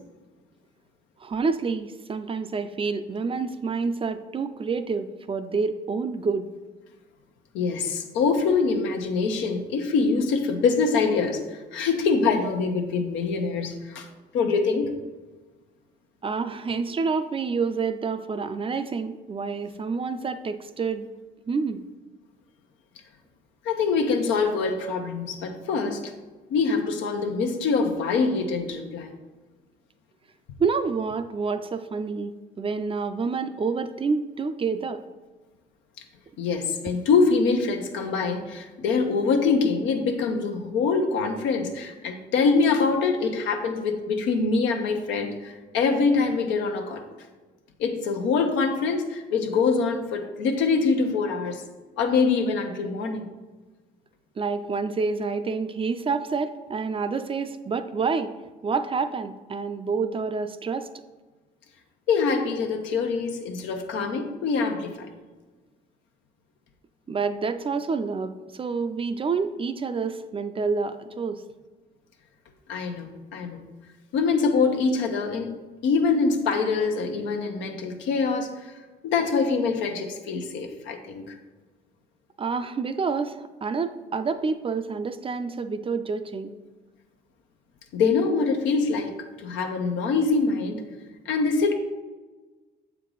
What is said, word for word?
Honestly, sometimes I feel women's minds are too creative for their own good. Yes, overflowing imagination. If we used it for business ideas, I think by now they would be millionaires. Don't you think? Uh, instead of we use it uh, for analyzing why someone's are texted. Hmm. I think we can solve world problems, but first, we have to solve the mystery of why he didn't reply. You know what? What's so funny when uh, women overthink together. Yes, when two female friends combine their overthinking, it becomes a whole conference. And tell me about it, it happens with between me and my friend every time we get on a call. It's a whole conference which goes on for literally three to four hours, or maybe even until morning. Like one says, I think he's upset, and other says, but why? What happened? And both are uh, stressed. We hype each other theories instead of calming, we amplify. But that's also love. So we join each other's mental uh, chores. I know, I know. Women support each other in even in spirals or even in mental chaos. That's why female friendships feel safe, I think. Uh, because other, other people understands uh, without judging. They know what it feels like to have a noisy mind and they sit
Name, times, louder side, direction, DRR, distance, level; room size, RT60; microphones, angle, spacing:
voice 1, 1.2-6.5 16.2-21.1 21.5-21.8 30.6-32.3 32.6-35.0 54.4-58.3 58.6-60.9 67.1-71.4 82.4-86.5, right 4 dB, 30° right, 10 dB, 0.4 m, -28 dB
voice 2, 7.5-11.4 11.7-14.1 14.3-14.9 23.6-26.1 26.5-29.1 36.4-47.0 47.8-51.6 52.0-53.3 62.1-65.1 72.7-73.6 74.1-75.6 75.8-78.7 79.0-81.3 87.9-90.8 91.2-91.7, left 4 dB, 90° left, 4 dB, 0.8 m, -24 dB
7.0 x 4.6 x 3.9 m, 1.3 s
cardioid pair, 85°, 19 cm